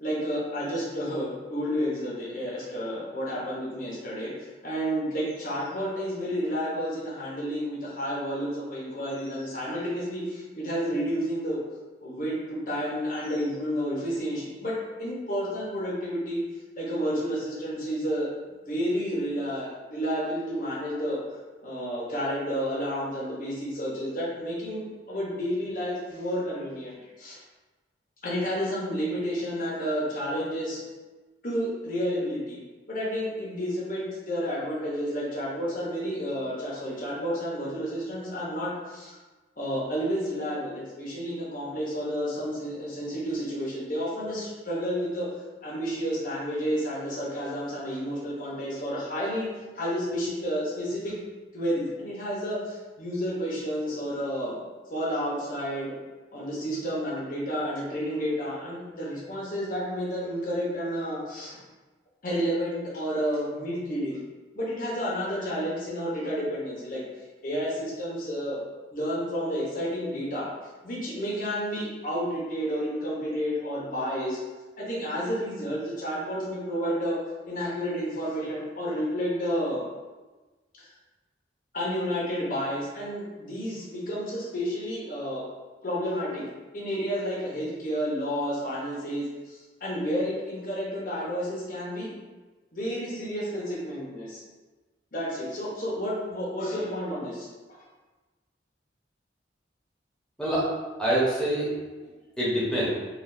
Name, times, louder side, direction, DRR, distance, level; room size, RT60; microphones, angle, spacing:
voice 1, 0.0-4.3 4.6-11.6 12.0-16.4 16.8-18.3 18.7-21.2 21.6-27.4 28.2-30.8 31.4-32.6 32.9-39.1 39.6-45.3 45.6-49.5 49.7-51.2 51.5-54.6 54.9-55.9 56.3-61.6 62.2-64.2 64.5-67.0 67.4-68.6 68.9-70.5 70.8-74.4 74.8-77.2 77.5-79.8 80.8-80.9 81.7-85.4 85.8-86.4 86.7-92.1 92.7-94.4 95.1-97.8, equal, 50° left, -5 dB, 1.0 m, -30 dB
voice 2, 100.4-100.7 101.0-101.7 102.0-102.9, right 1 dB, 5° left, -9 dB, 1.1 m, -26 dB
4.1 x 2.6 x 2.7 m, 1.2 s
head